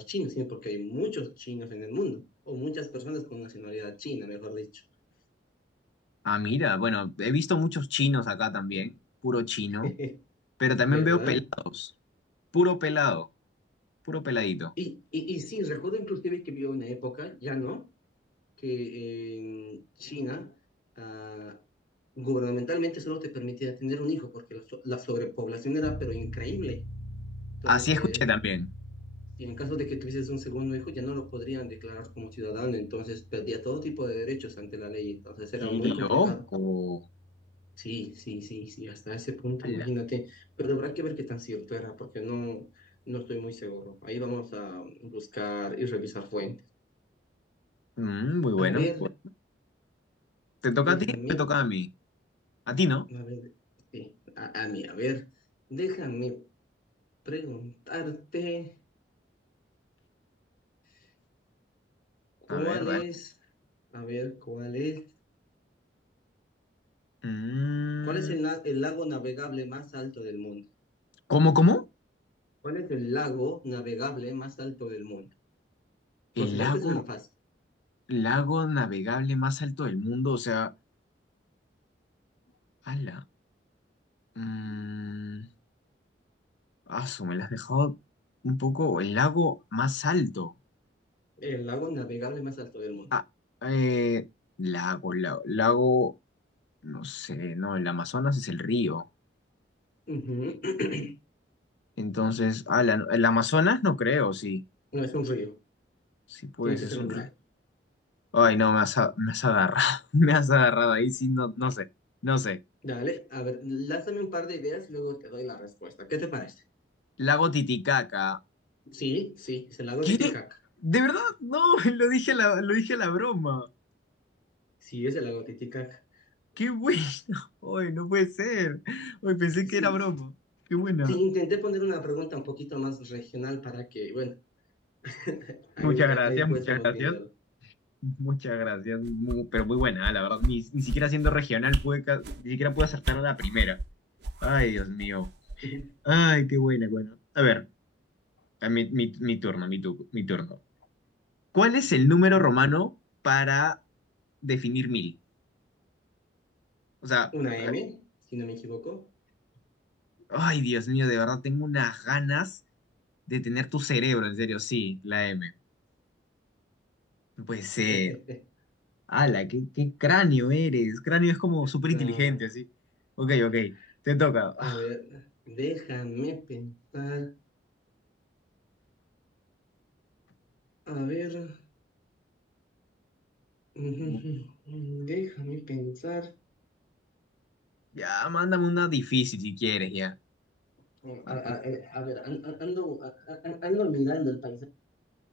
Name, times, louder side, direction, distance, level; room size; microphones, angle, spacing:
voice 1, 0.0-4.7 8.7-8.9 9.8-10.2 10.9-11.5 14.8-17.9 18.6-20.5 21.0-21.6 22.2-26.8 27.6-28.2 29.4-36.4 37.8-42.7 43.1-46.6 48.6-49.1 50.7-51.4 53.1-53.5 53.9-55.2 55.7-56.5 57.3-58.8 62.5-63.3 63.9-65.0 68.0-70.6 72.6-75.3 76.4-77.2 91.4-93.1 100.1-101.1 104.9-105.6 106.6-107.3 112.8-116.5 118.9-120.5 124.8-126.0 129.8-129.9 131.1-134.3 135.0-137.3 145.6-145.9 157.3-158.0 158.3-159.1 167.9-168.4 171.9-172.4 174.6-177.4 180.9-181.6 183.8-186.4 191.0-194.6, left 1 dB, 55° left, 2.4 m, -33 dB
voice 2, 6.2-8.9 9.2-9.9 10.6-11.4 11.7-11.9 12.5-13.3 14.1-14.7 27.7-28.7 35.6-37.0 39.6-39.9 48.0-48.9 50.6-51.9 52.7-53.1 62.5-63.0 67.2-68.4 71.3-71.9 76.4-77.0 78.1-80.7 82.9-83.2 84.4-85.5 86.9-87.9 88.4-90.5 93.1-93.2 93.6-94.3 94.6-96.1 96.8-99.1 102.0-104.6 106.3-107.3 108.3-111.9 112.2-112.6 117.2-118.4 120.1-120.3 120.8-123.7 126.6-130.3 130.7-131.2 135.8-137.2 138.0-143.8 144.4-145.3 145.6-145.8 146.0-147.6 148.6-150.6 151.5-152.9 153.2-153.8 154.4-155.1 157.0-157.3 157.6-157.7 160.3-162.6 163.3-165.5 167.4-168.2 169.1-172.6 173.2-173.7 174.1-174.8 184.0-184.2 187.9-190.1 191.3-191.4, left 4 dB, 80° left, 0.7 m, -26 dB
sound 1, 25.8-40.2, equal, 15° left, 1.3 m, -44 dB
sound 2, 139.0-140.1 140.4-140.5 140.8-141.3 141.7-141.8 142.2-142.4 142.7-143.8 144.2-145.8 146.2-146.3, right 1 dB, 65° right, 1.0 m, -28 dB
9.9 x 3.8 x 6.7 m
head